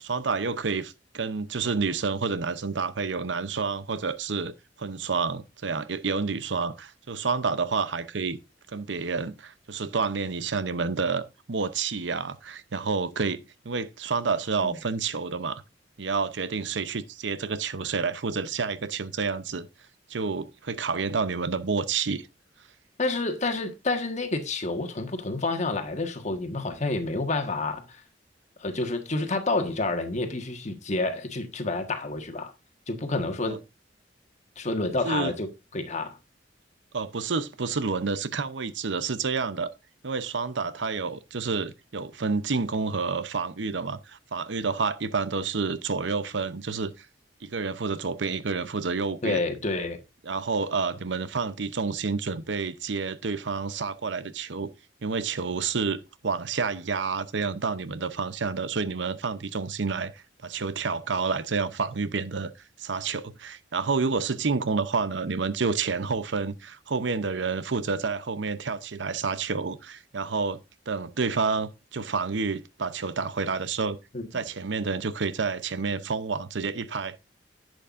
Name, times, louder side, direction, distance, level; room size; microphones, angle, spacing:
voice 1, 0.0-4.5 4.8-8.4 8.7-15.6 16.0-19.7 20.1-22.3 33.4-33.6 35.0-35.3 36.9-39.7 40.0-47.1 47.4-49.4 50.3-54.7 55.0-62.5 62.8-70.6 70.9-74.0 74.3-77.2, right 4 dB, 70° right, 0.7 m, -29 dB
voice 2, 23.0-28.0 28.6-32.5 32.9-33.6 34.6-35.5 35.7-36.2 49.2-50.0 74.1-74.3, left 2 dB, 40° left, 1.5 m, -29 dB
11.0 x 7.9 x 2.6 m
head